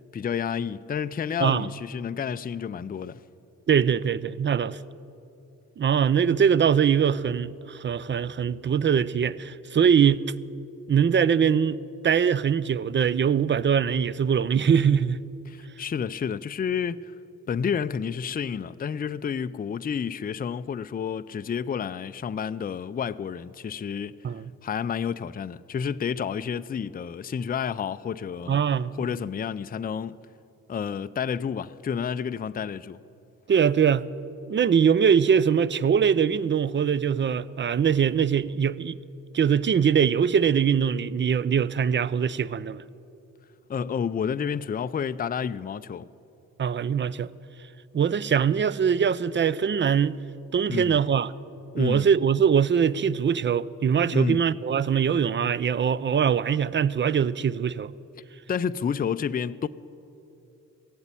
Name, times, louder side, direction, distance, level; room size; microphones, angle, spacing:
voice 1, 0.1-3.2 15.5-17.1 17.5-24.2 24.6-28.6 29.0-30.2 30.7-33.0 43.7-46.1 50.7-51.0 51.8-52.1 54.1-54.4 58.5-59.7, left 7 dB, 25° left, 0.4 m, -30 dB
voice 2, 3.7-4.8 5.8-10.2 10.9-11.8 12.0-15.2 24.2-24.5 28.5-28.9 33.5-34.0 34.5-39.0 39.3-42.8 46.6-47.3 47.9-50.1 50.5-51.3 51.7-57.9, right 7 dB, 35° right, 0.5 m, -22 dB
16.0 x 8.0 x 8.9 m
supercardioid pair, 45°, 36 cm